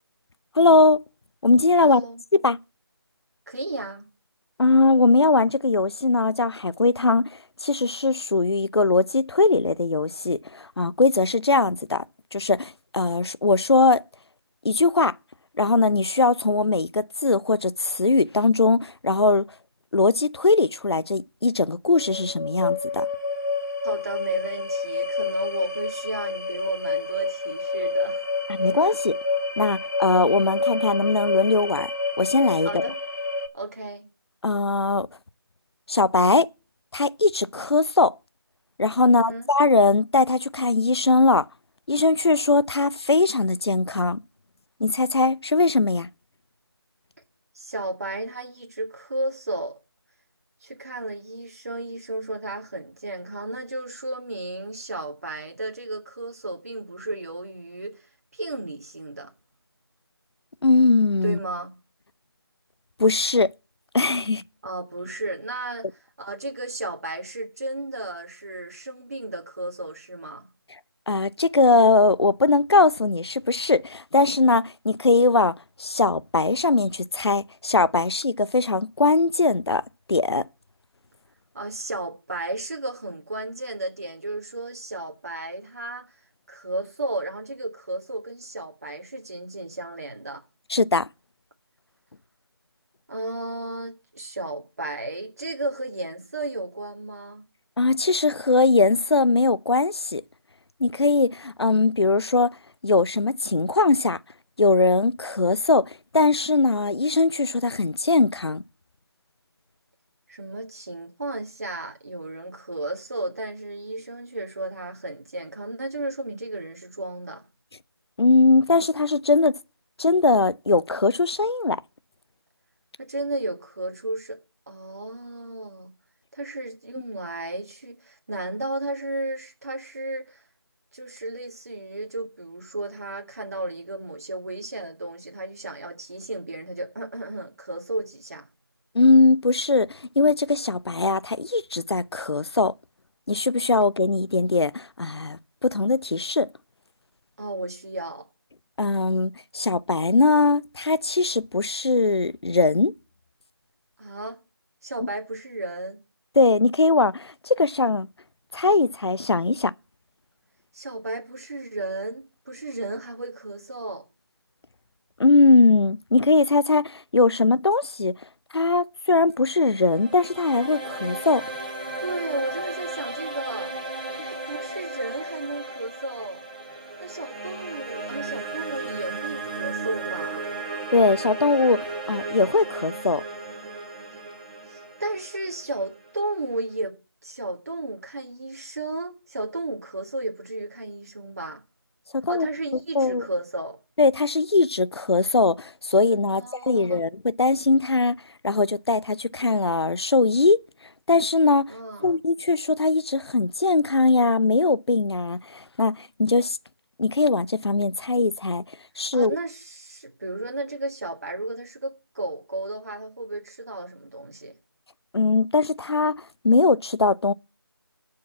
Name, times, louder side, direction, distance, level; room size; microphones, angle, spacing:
voice 1, 0.6-1.0 1.4-2.0 2.3-2.6 4.6-7.3 7.6-12.0 12.3-14.0 14.6-15.1 15.6-19.4 19.9-23.1 28.5-29.2 29.6-31.9 32.2-32.8 34.4-35.1 35.9-36.5 36.9-38.1 38.8-41.5 41.9-44.2 44.8-46.1 60.6-61.4 63.0-63.5 63.9-64.4 71.1-79.8 80.1-80.4 90.7-91.1 97.8-100.2 100.8-102.5 102.8-104.2 104.6-108.6 118.2-119.5 120.0-121.8 138.9-142.7 143.3-146.5 148.8-152.9 156.4-158.1 158.5-159.7 165.2-168.1 168.5-171.4 180.9-183.2 192.1-192.5 192.9-193.3 194.0-198.2 198.4-200.6 201.1-201.7 202.0-206.6 207.0-208.6 209.0-209.4 215.1-217.3, left 3 dB, 90° left, 0.6 m, -20 dB
voice 2, 1.8-2.2 3.5-4.1 23.8-28.3 32.6-33.0 33.5-34.0 39.1-39.5 47.6-49.8 50.6-57.9 58.3-59.3 61.2-61.7 64.6-65.9 66.2-70.5 81.5-86.1 86.5-90.4 93.1-97.4 110.3-117.4 123.0-124.4 124.7-125.9 126.3-130.4 130.9-138.4 147.4-148.3 154.0-154.4 154.8-156.0 160.7-164.0 172.0-173.7 174.2-176.4 177.0-180.4 184.7-186.9 187.2-191.6 192.3-193.8 196.3-197.0 201.7-202.2 209.1-214.5, right 2 dB, 40° right, 2.0 m, -33 dB
sound 1, 21.9-33.5, left 3 dB, 45° left, 1.5 m, -28 dB
sound 2, 169.5-186.6, right 2 dB, 20° right, 1.4 m, -35 dB
12.0 x 4.6 x 7.1 m
figure-of-eight pair, 175°, 13 cm